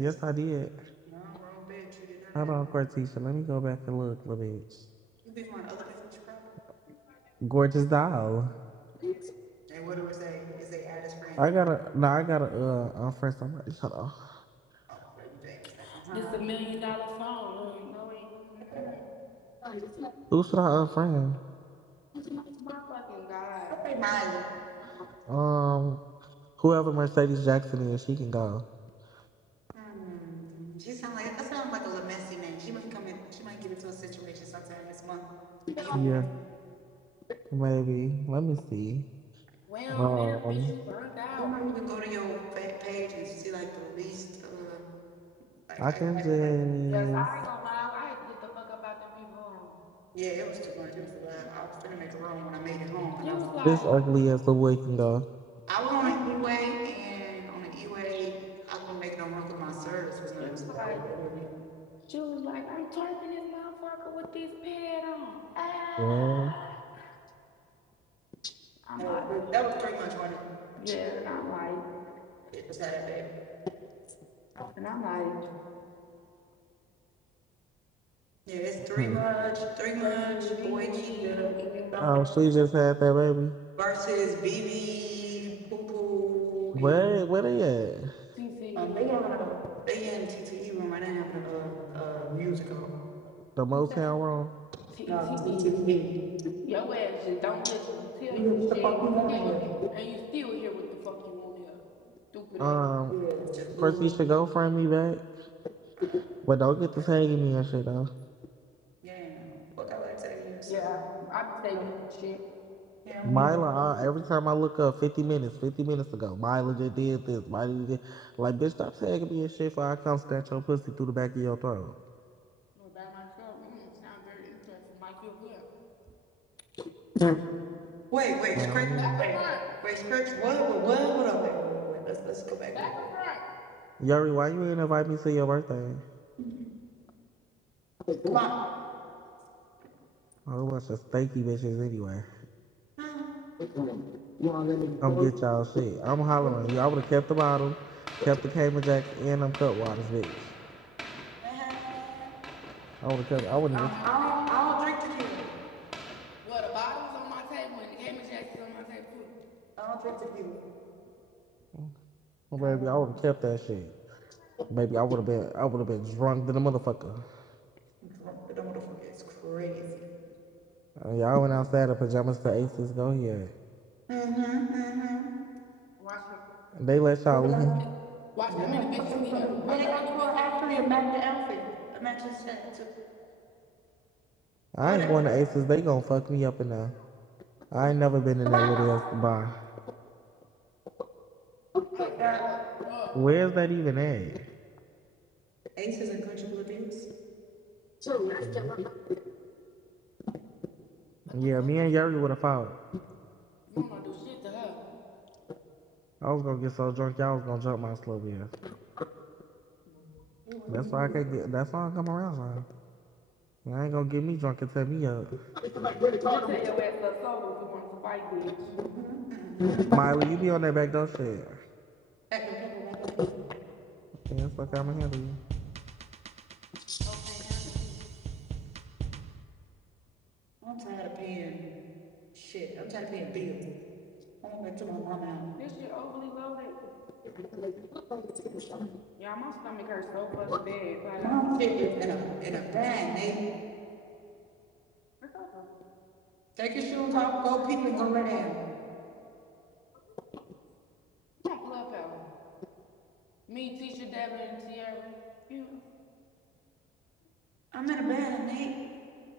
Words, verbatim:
Yes, I did. Hold on, Cortisha. Let me go back and look a little bit. You think one other Gorgeous doll. And what do it say? Is they add as friends? I gotta, no, I gotta, uh, uh first I'm ready. Hold on. It's a million dollar phone. Who's should I unfriend? Um, whoever Mercedes Jackson is, she can go. Hmm. She sound like that sounds like a little messy name. She might come in. She might get into a situation sometime this month. Yeah. Maybe. Let me see. Well, um, man, you burned out. You can go to your page and see like the least. Uh, like, I can just. Yes, I ain't gonna lie. I had to get the fuck up out that big room. Yeah, it was too much. It was loud. I was gonna make a room when I made it home. It was like, this ugly as the way can go. I was on an E-way, and on the E-way, I was gonna make it on one of my service. Was gonna was like, she was like, I'm twerking this motherfucker with this pad on. Ah. Yeah. I'm like, that was pretty much what it was. Yeah, and I'm like, it was that bad. And I'm like, yeah, it's three hmm. much, three much, boy cheetah. Oh, she just had that baby. Versus B B, Poo Poo. Where, where they at? Um, they got a, they in T T E room right now for a, a musical. The Motown room? No, T T E. Your ass just don't listen. Tell you shit, and you still hear what the fuck you want to hear. Stupid. Um, first you should go friend me back. But don't get to tagging me and shit though. Yeah, fuck I like tagging you. Yeah, I'm tagging shit. Yeah, Myla, uh, every time I look up fifty minutes, fifty minutes ago, Myla just did this, Myla just did. Like, bitch, stop tagging me and shit before I come snatch your pussy through the back of your throat. Well, by myself, it sounds very interesting. Might feel good. Wait, wait, um, scratch, wait, wait, scratch, what, what, what, what up, wait, wait, wait, let's, let's go back. back Yuri, why you didn't invite me to your birthday? Come on. A whole bunch of stanky bitches anyway. I'm get y'all shit. I'm hollering you. I would've kept the bottle, kept the Cayman Jack, and them cut waters, bitch. I would've kept, I wouldn't even. I don't drink tequila. What, the bottle's on my table and the Cayman Jack is on my table too? I don't drink tequila. Well, baby, I would've kept that shit. Baby, I would've been, I would've been drunk to the motherfucker. Drunk to the motherfucker, it's crazy. Uh, y'all went outside in pajamas to Aces, go ahead. Mm-hmm, mm-hmm. They let y'all leave. Watch them in the bitches here. Well, they got to go actually a match the outfit. A match the set too. I ain't going to Aces, they gonna fuck me up in there. I ain't never been in that little ass bar. Where's that even at? Aces and Country Blues. Yeah, me and Yuri would have fought. You wanna do shit to her? I was gonna get so drunk, y'all was gonna jump my slow ass. That's why I can't get. That's why I come around, man. I ain't gonna get me drunk and set me up. Miley, you be on that back door shit. Yeah, it's like I'ma handle you. I'm tired of paying shit. I'm tired of paying bills. I want to go to my mom now. This shit overly loaded. Yeah, my stomach hurts so fucking bad. Like, my shit is in a, in a bag, nigga. Take your shoes off, go peep and go lay down. Me, Tisha, Devin, and Sierra. You. I'm in a bed, Nate.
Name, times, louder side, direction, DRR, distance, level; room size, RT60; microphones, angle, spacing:
voice 1, 0.0-0.9 2.3-4.9 7.4-8.5 11.4-14.4 20.3-21.4 24.8-26.0 26.6-28.6 29.1-29.2 35.9-36.3 37.5-39.0 39.9-40.7 45.8-47.3 53.6-55.3 66.0-66.5 79.0-79.2 82.0-83.6 86.7-88.3 93.6-94.5 102.6-103.1 103.8-105.5 106.0-108.1 113.2-121.9 128.6-129.2 134.0-136.0 140.5-142.4 145.0-150.5 153.0-153.9 161.7-161.9 162.5-164.2 164.7-167.5 171.0-173.5 176.7-177.8 184.7-186.9 187.7-189.7 193.1-194.5 198.4-198.7 201.3-202.7 206.2-208.5 210.7-212.6 213.7-215.5 219.9-221.7 224.3-225.4, right 5 dB, 20° right, 14 dB, 0.5 m, -27 dB
voice 2, 1.1-2.6 5.2-6.4 9.7-11.5 14.9-16.4 18.7-18.9 23.8-24.4 29.7-35.2 35.8-36.2 41.4-44.8 45.7-46.5 50.1-53.4 55.7-58.3 58.7-61.5 69.0-70.4 72.5-73.2 78.5-80.4 80.6-81.5 81.9-82.1 83.8-87.1 88.8-89.6 89.9-92.9 95.1-96.1 98.3-99.6 103.1-104.1 106.0-106.2 106.9-107.0 109.0-109.4 109.8-110.9 111.7-111.8 113.0-113.6 128.1-128.9 129.2-129.3 129.8-132.9 136.4-136.7 138.3-138.5 143.0-143.3 146.4-146.6 151.4-152.4 153.7-155.4 159.8-160.5 162.6-163.0 168.0-169.8 174.1-175.3 177.3-177.6 178.5-178.8 179.1-181.7 181.9-182.9 184.8-185.3 188.4-188.8 192.0-192.4 195.8-197.1 210.5-211.1 218.6-219.9 222.3-223.4 224.7-224.8 230.6-231.6 232.4-233.6 234.4-235.5 241.2-243.4 246.6-248.6 257.7-258.7, right 5 dB, 75° right, 0 dB, 4.5 m, -32 dB
voice 3, 6.9-7.2 7.5-7.6 9.0-9.3 15.8-19.1 22.6-23.7 33.4-33.5 34.0-34.1 39.7-41.5 46.9-49.7 53.2-53.9 56.0-56.2 60.4-61.0 62.1-67.2 68.9-69.3 70.8-71.8 74.8-75.5 80.0-82.0 88.4-89.2 93.7-94.1 94.9-95.8 96.6-99.5 99.9-101.8 102.3-102.8 110.6-112.4 122.8-125.6 129.0-129.6 132.7-133.4 148.2-148.3 153.3-154.5 156.4-159.3 164.1-164.6 176.0-176.4 177.4-177.5 178.4-180.8 186.8-187.0 191.9-193.2 201.6-202.2 203.7-204.8 209.9-210.1 216.3-218.7 227.0-228.0 235.6-236.9 239.2-241.8 245.2-245.7 246.8-247.2 247.8-248.1 250.4-250.5 251.4-252.2 253.5-255.1 255.5-255.8, left 6 dB, 80° left, 2 dB, 3.3 m, -37 dB
voice 4, 19.6-20.1 22.1-22.4 35.8-36.0 74.6-74.7 106.1-106.2 127.1-127.4 138.1-138.4 143.6-144.0 144.4-145.3 191.7-192.1 198.0-198.9 208.6-209.0 215.7-216.4 219.6-220.0 223.2-223.3 226.9-227.0 237.4-237.7 238.1-239.0 240.5-240.6, left 4 dB, 25° left, 9 dB, 1.6 m, -30 dB
sound 1, 146.1-157.3, right 1 dB, ahead, 3.2 m, -45 dB
sound 2, 224.2-229.4, right 7 dB, 40° right, 0.9 m, -37 dB
29.0 x 16.5 x 8.7 m, 2.8 s
cardioid pair, 110°, 17 cm